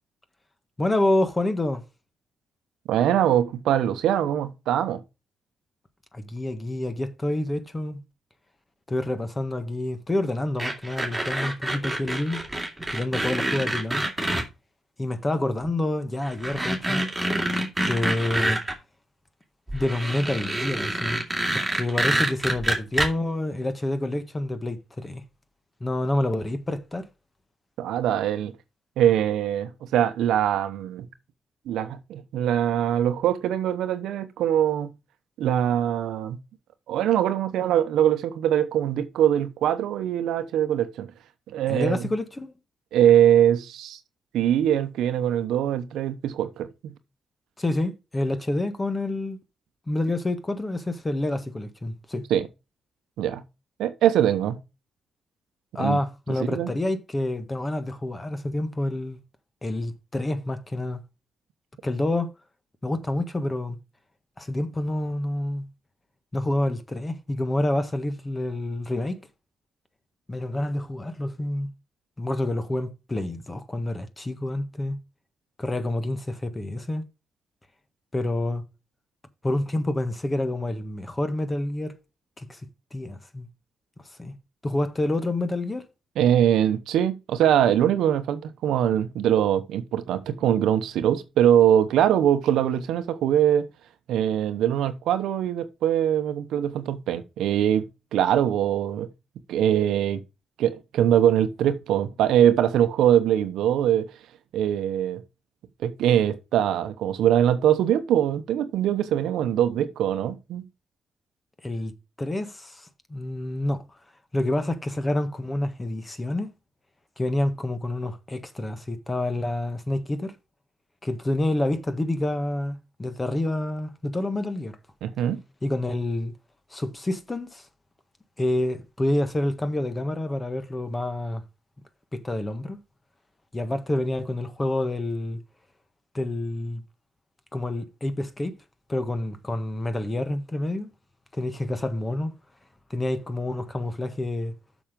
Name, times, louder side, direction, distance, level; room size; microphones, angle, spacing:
voice 1, 0.8-1.8 6.1-8.0 8.9-12.4 12.9-14.0 15.0-17.0 17.8-18.6 19.7-21.2 21.5-25.2 25.8-27.1 41.7-42.5 47.6-49.4 49.9-52.2 55.7-59.2 59.6-61.0 61.8-62.3 62.8-63.8 64.4-65.7 66.3-69.2 70.3-71.7 72.2-75.0 75.6-77.0 78.1-78.6 79.4-82.0 82.4-82.6 82.9-83.5 84.2-84.3 84.6-85.9 111.6-113.8 114.3-116.5 117.2-120.3 121.0-124.8 125.6-126.3 126.7-127.6 128.4-131.4 132.1-132.8 133.5-135.4 136.1-136.8 137.5-138.6 138.9-140.9 141.3-142.3 142.9-144.5, left 1 dB, 20° left, 1.4 m, -28 dB
voice 2, 2.9-5.0 27.8-28.5 29.0-31.1 31.7-34.9 35.4-36.4 36.9-41.1 41.5-42.1 42.9-44.0 44.3-46.9 52.3-52.5 53.2-53.4 53.8-54.6 55.7-56.0 56.5-56.7 86.2-93.7 94.1-99.1 99.5-100.2 100.6-104.1 104.5-105.2 105.8-110.6 125.0-125.4, right 10 dB, 90° right, 0.9 m, -22 dB
sound 1, 10.6-14.4 15.6-15.7 16.2-18.7 19.7-23.1, right 1 dB, 5° right, 2.9 m, -27 dB
7.3 x 6.4 x 5.1 m
cardioid pair, 80°, 0 cm